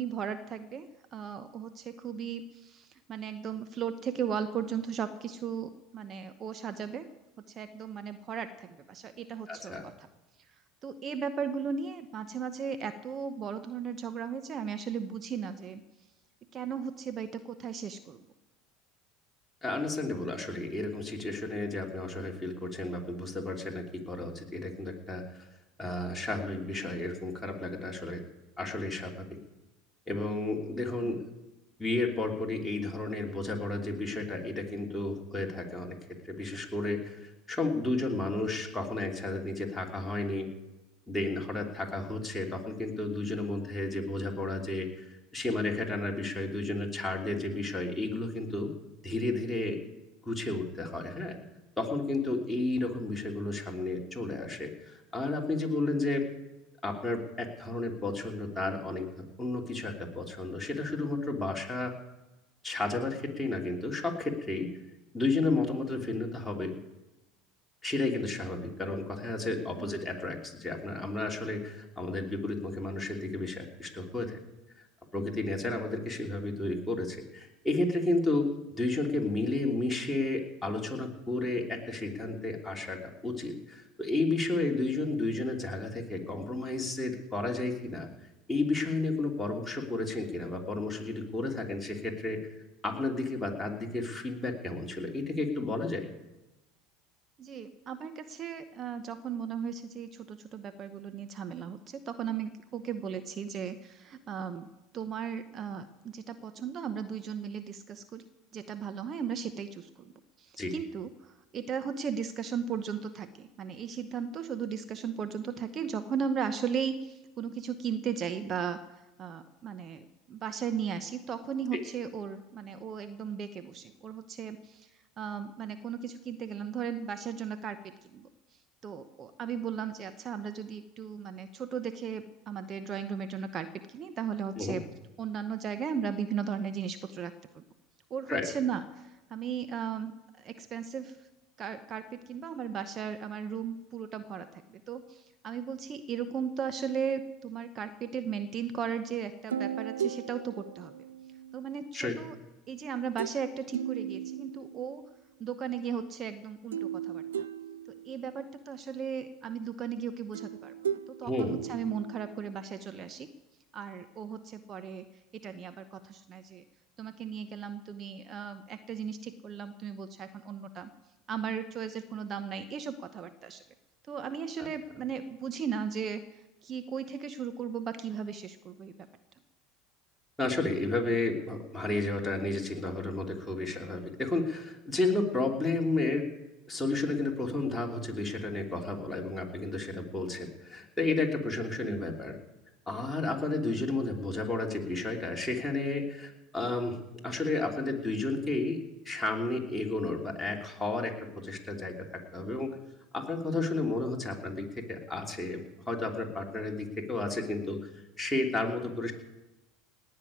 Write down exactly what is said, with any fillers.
ভরাট থাকবে। আ হচ্ছে খুবই মানে একদম ফ্লোর থেকে ওয়াল পর্যন্ত সবকিছু মানে ও সাজাবে। হচ্ছে একদম মানে ভরাট থাকবে বাসা। এটা হচ্ছে ওর আচ্ছা। কথা। তো এই ব্যাপারগুলো নিয়ে মাঝে, মাঝে এত বড় ধরনের ঝগড়া হয়ে যায় আমি আসলে বুঝি না যে কেন হচ্ছে বা এটা কোথায় শেষ করব? আ আন্ডারস্ট্যান্ডেবল আসলেই। এরকম সিচুয়েশন এ যে আপনি অসহায় ফিল করছেন বা আপনি বুঝতে পারছেন না কি করা উচিত। এটা কিন্তু একটা আ স্বাভাবিক বিষয়। এরকম খারাপ লাগাটা আসলে আসলেই স্বাভাবিক। এবং দেখুন বিয়ের পরপরই এই ধরনের বোঝাপড়ার যে বিষয়টা এটা কিন্তু হয়ে থাকে অনেক ক্ষেত্রে। বিশেষ করে সব দুই জন মানুষ কখনো এক ছাদের নিচে থাকা হয়নি। দেন হঠাৎ থাকা হচ্ছে তখন কিন্তু দুই জনের মধ্যে যে বোঝাপড়া যে সীমারেখা টানার বিষয়, দুই জনের ছাড় দেওয়ার যে বিষয় এইগুলো কিন্তু ধীরে, ধীরে গুছিয়ে উঠতে হয়, হ্যাঁ? তখন কিন্তু এইরকম বিষয়গুলো সামনে চলে আসে। আর আপনি যে বললেন যে আপনার এক ধরনের পছন্দ, তার অনেক ধ অন্য কিছু একটা পছন্দ। সেটা শুধুমাত্র বাসা সাজাবার ক্ষেত্রেই না কিন্তু সব ক্ষেত্রেই দুই জনের মতামতের ভিন্নতা হবে সেটাই কিন্তু স্বাভাবিক। কারণ কথায় আছে opposite attracts যে আপনার আমরা আসলে আমাদের বিপরীতমুখী মানুষের দিকে বেশি আকৃষ্ট হয়ে থাকি। আ প্রকৃতির নেচার আমাদেরকে সেভাবেই তৈরি করেছে। এক্ষেত্রে কিন্তু দুই জনকে মিলে মিশে আলোচনা করে একটা সিদ্ধান্তে আসাটা উচিত। তো এই বিষয়ে দুই জন দুই জনের জায়গা থেকে কম্প্রোমাইজ এর করা যায় কিনা, এই বিষয় নিয়ে কোনো পরামর্শ করেছেন কিনা? বা পরামর্শ যদি করে থাকেন সেক্ষেত্রে আপনার দিকে বা তার দিকের ফিডব্যাক কেমন ছিল? এটা কি একটু বলা যায়? জি, আমার কাছে আ যখন মনে হয়েছে যে এই ছোট, ছোট ব্যাপারগুলো নিয়ে ঝামেলা হচ্ছে, তখন আমি ওকে বলেছি যে, আম "তোমার আ যেটা পছন্দ আমরা দুই জন মিলে ডিসকাস করি। যেটা ভালো হয় আমরা সেটাই চুজ করব।" জি। কিন্তু এটা হচ্ছে ডিসকাশন পর্যন্ত থাকে। মানে এই সিদ্ধান্ত শুধু ডিসকাশন পর্যন্ত থাকে। যখন আমরা আসলেই কোনো কিছু কিনতে যাই বা আ মানে বাসায় নিয়ে আসি, তখনই ঠিক। হচ্ছে ওর মানে ও একদম বেঁকে বসে। ওর হচ্ছে আ মানে কোনো কিছু কিনতে গেলাম, ধরেন বাসার জন্য কার্পেট কিনবো। তো ও আমি বললাম যে, "আচ্ছা আমরা যদি একটু মানে ছোট দেখে আমাদের ড্রইং রুমের জন্য কার্পেট কিনি, তাহলে হু, হচ্ছে হু। অন্যান্য জায়গায় আমরা বিভিন্ন ধরনের জিনিসপত্র রাখতে পারবো।" ওর রাইট। হচ্ছে না, আমি আম এক্সপেনসিভ কার কার্পেট কিনবো, আমার বাসার আমার রুম পুরোটা ভরা থাকবে। তো আমি বলছি, "এরকম তো আসলে তোমার কার্পেটের মেইনটেইন করার যে একটা ব্যাপার আছে, সেটাও তো করতে হবে।" তো মানে ছোট নিশ্চয়ই। এই যে আমরা বাসায় একটা ঠিক করে গিয়েছি, কিন্তু ও দোকানে গিয়ে হচ্ছে একদম উল্টো কথাবার্তা। তো এই ব্যাপারটা তো আসলে আমি দোকানে গিয়ে ওকে বোঝাতে পারব না। তো তখন হুম। হচ্ছে আমি মন খারাপ করে বাসায় চলে আসি। আর ও হচ্ছে পরে এটা নিয়ে আবার কথা শোনায় যে, "তোমাকে নিয়ে গেলাম, তুমি আ একটা জিনিস ঠিক করলাম, তুমি বলছো এখন অন্যটা। আমার চয়েস এর কোনো দাম নাই।" এসব কথাবার্তা আসলে। তো আমি আসলে আচ্ছা। মানে বুঝি না যে কি কই থেকে শুরু করব বা কিভাবে শেষ করব এই ব্যাপারটা। না আসলে এভাবে আ হারিয়ে যাওয়াটা নিজের চিন্তাভাবনার মধ্যে খুবই স্বাভাবিক। দেখুন যেকোনো প্রবলেমের সলিউশন এর কিন্তু প্রথম ধাপ হচ্ছে বিষয়টা নিয়ে কথা বলা এবং আপনি কিন্তু সেটা বলছেন। তো এটা একটা প্রশংসনীয় ব্যাপার। আর আপনাদের দুই জনের মধ্যে বোঝাপড়ার যে বিষয়টা সেখানে আম আসলে আপনাদের দুই জনকেই সামনে এগোনোর বা এক হওয়ার একটা প্রচেষ্টার জায়গা থাকতে হবে এবং আপনার কথা শুনে মনে হচ্ছে আপনার দিক থেকে আছে। হয়তো আপনার পার্টনারের দিক থেকেও আছে কিন্তু সে তার মতো করে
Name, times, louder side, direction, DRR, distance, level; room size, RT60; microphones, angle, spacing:
voice 1, 0.0-7.1 7.5-9.9 10.8-15.8 16.5-18.2 31.0-31.3 69.8-70.0 75.6-75.8 97.4-104.7 104.9-108.3 108.5-110.1 110.4-118.8 119.2-124.9 125.2-128.3 128.8-134.8 135.2-137.6 138.1-141.3 141.6-151.0 151.5-152.4 152.7-155.0 155.4-157.5 158.0-163.3 163.7-165.0 165.3-166.6 167.0-170.9 171.3-173.6 174.1-176.2 176.6-178.9 191.8-192.1, right 7 dB, 40° right, 10 dB, 0.9 m, -36 dB
voice 2, 9.5-9.9 19.6-25.5 25.8-28.2 28.6-29.4 30.1-31.2 31.8-36.0 36.2-40.5 41.1-44.9 45.3-48.7 49.0-49.8 50.2-51.4 51.8-56.3 56.8-61.9 62.6-64.7 65.1-66.7 67.8-74.4 75.1-78.5 78.8-88.1 88.5-92.4 92.8-96.1 110.6-110.7 121.7-121.8 134.6-134.8 138.3-138.5 151.9-152.2 161.3-161.5 180.4-186.3 186.7-192.4 192.9-197.0 197.2-202.1 202.3-202.7 203.1-207.8 208.2-209.1, left 2 dB, 10° left, 0 dB, 3.1 m, -32 dB
sound 1, 149.5-151.8 153.2-153.5 153.7-155.0 156.7-158.4 160.3-162.6, right 9 dB, 85° right, 0.4 m, -36 dB
18.0 x 6.8 x 9.7 m, 1.1 s
hypercardioid pair, 80°, 0 cm